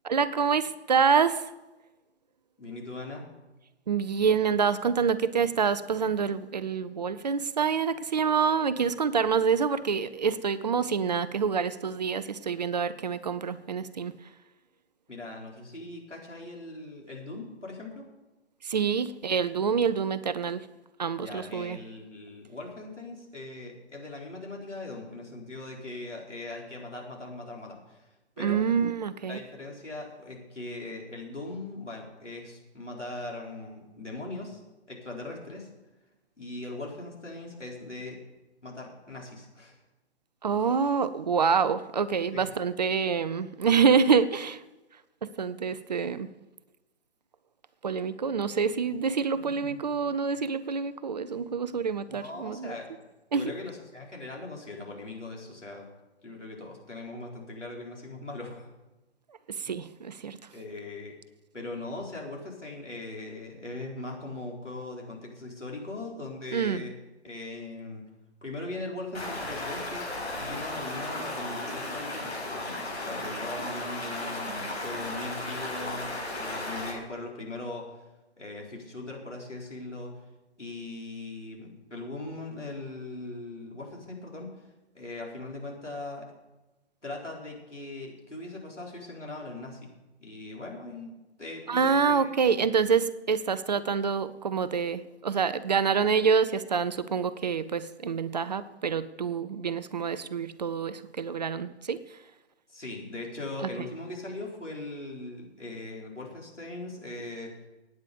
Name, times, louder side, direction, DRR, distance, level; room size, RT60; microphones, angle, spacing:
voice 1, 0.0-1.4 3.9-14.2 18.6-20.7 21.0-21.8 28.4-29.4 40.4-44.6 45.2-46.3 47.8-52.7 53.3-53.5 59.6-60.4 66.5-66.9 91.7-102.0, right 6 dB, 40° right, 14 dB, 0.5 m, -27 dB
voice 2, 2.6-3.2 15.1-18.1 21.2-28.1 28.4-28.6 29.3-34.6 34.9-35.7 36.4-38.2 38.6-39.8 42.3-42.6 49.6-50.0 52.1-52.9 53.3-55.9 56.2-58.7 59.6-59.7 60.5-61.1 61.5-68.0 68.4-70.0 70.4-78.0 78.4-80.2 80.6-84.5 84.9-86.3 87.0-89.9 90.2-91.1 91.4-92.3 102.7-107.5, left 2 dB, 90° left, -2 dB, 4.4 m, -40 dB
Stream, 69.1-76.9, left 2 dB, 65° left, 6.2 m, -35 dB
17.0 x 9.4 x 5.2 m, 1.1 s
figure-of-eight pair, 135°, 35 cm